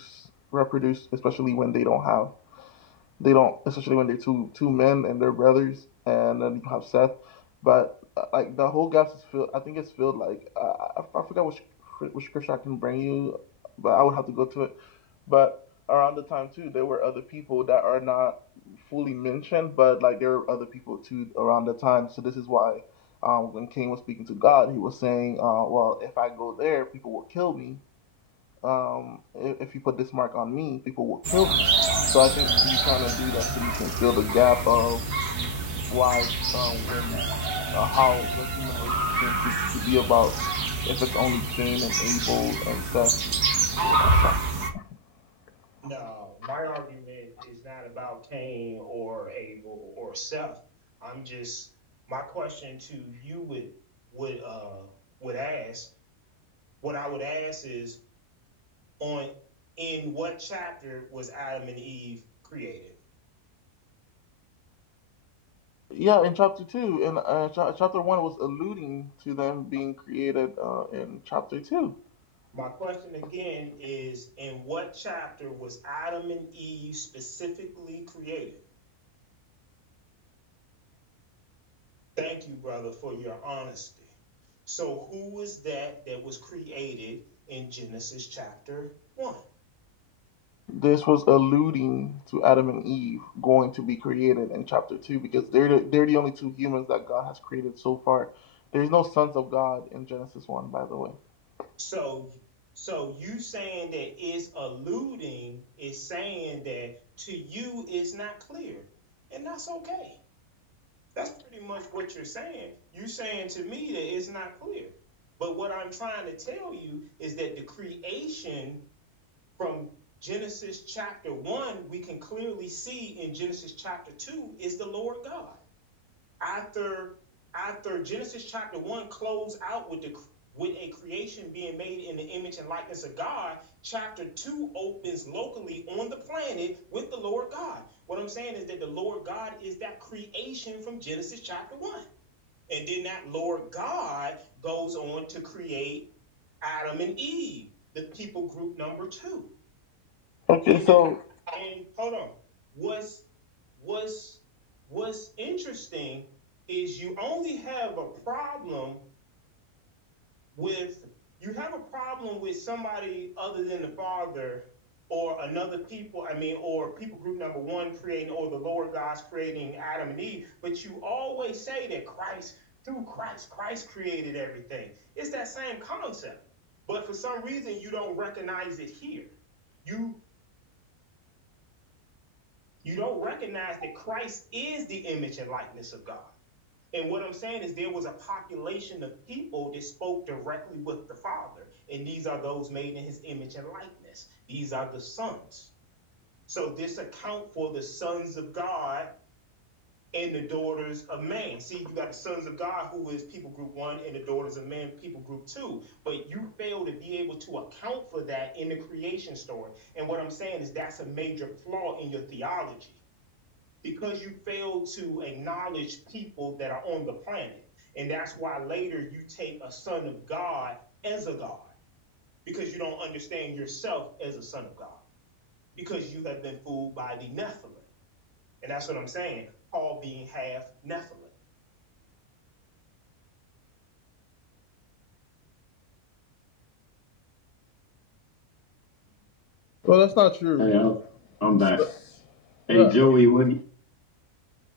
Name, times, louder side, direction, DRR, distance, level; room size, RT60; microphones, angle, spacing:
voice 1, 0.0-2.9 3.2-7.9 8.2-11.6 11.9-13.3 13.8-14.9 15.3-15.5 15.9-18.3 18.7-22.8 23.2-27.8 28.6-31.7 32.1-35.0 35.9-37.2 37.7-40.3 40.9-43.1 43.9-44.4 44.7-44.8 65.9-71.9 90.7-98.3 98.7-101.1 150.5-151.2 239.8-240.7 241.8-241.9 242.7-243.1, left 12 dB, 80° left, 12 dB, 1.1 m, -24 dB
sound 1, 31.2-44.7, right 3 dB, 90° right, 2.1 m, -26 dB
voice 2, 45.8-50.6 51.0-51.7 52.1-53.7 54.1-54.9 55.2-55.9 56.8-58.0 59.0-59.3 59.8-62.2 62.5-62.9 72.5-78.6 82.2-83.9 84.7-87.2 87.5-88.9 89.2-89.4 101.8-102.4 102.8-108.8 109.3-110.2 111.2-114.9 115.4-118.8 119.6-119.9 120.2-125.6 126.4-127.1 127.5-130.2 130.5-142.0 142.7-146.0 146.6-147.7 147.9-149.5 150.7-151.0 151.5-152.3 152.7-153.2 153.8-154.4 154.9-156.2 156.7-159.0 160.5-161.0 161.4-164.6 165.1-174.9 175.2-176.4 176.9-179.3 179.8-180.2 182.8-186.3 186.9-195.7 196.5-199.1 200.1-212.9 213.8-217.6 217.9-220.8 221.0-221.7 222.5-225.0 225.7-227.8 228.6-229.5 229.7-231.3, right 2 dB, 65° right, 0 dB, 5.1 m, -35 dB
voice 3, 240.6-240.9 241.4-241.8 242.7-243.6, left 2 dB, 25° left, 2 dB, 1.9 m, -19 dB
7.7 x 7.6 x 5.4 m, 0.42 s
omnidirectional pair, 1.6 m